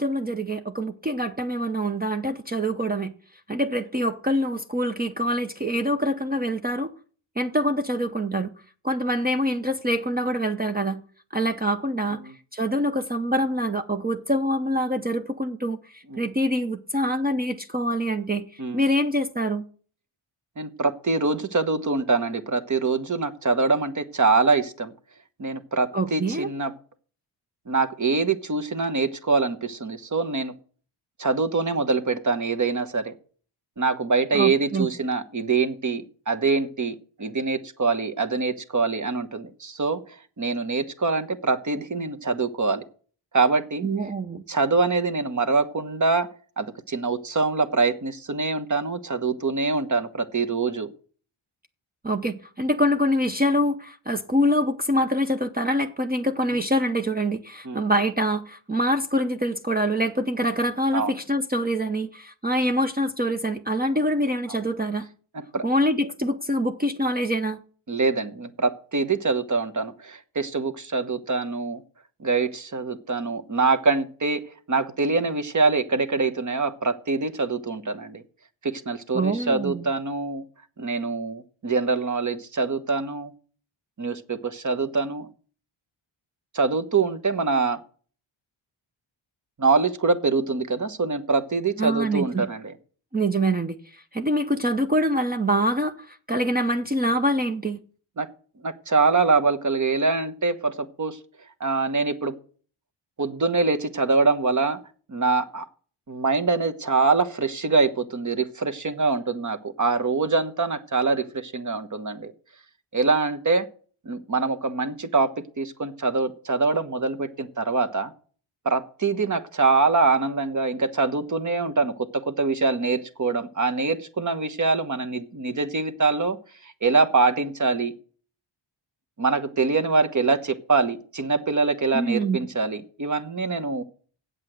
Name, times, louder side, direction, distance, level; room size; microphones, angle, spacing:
voice 1, 0.0-3.1 3.5-6.9 7.4-8.5 8.8-11.0 11.3-12.2 12.5-18.4 18.7-19.6 25.9-26.5 34.3-34.9 43.8-44.4 52.0-65.1 65.6-67.6 79.1-79.8 91.8-92.5 93.1-97.8 131.9-132.4, equal, 20° right, 0.8 m, -25 dB
voice 2, 20.6-24.9 25.4-26.7 27.7-30.5 31.2-33.1 33.8-40.0 40.4-42.8 43.3-43.9 44.5-46.3 46.6-50.9 57.6-57.8 60.9-61.1 65.3-65.6 67.9-71.8 72.2-74.4 74.7-78.2 78.6-80.4 80.8-83.3 84.0-85.3 86.5-87.8 89.6-92.7 98.2-98.3 98.6-101.2 101.6-102.3 103.2-104.8 105.1-105.7 106.1-112.3 112.9-113.6 114.1-118.1 118.6-126.4 126.8-127.9 129.2-133.8, right 4 dB, 35° right, 1.2 m, -24 dB
8.1 x 8.1 x 7.8 m
wide cardioid pair, 95°, 49 cm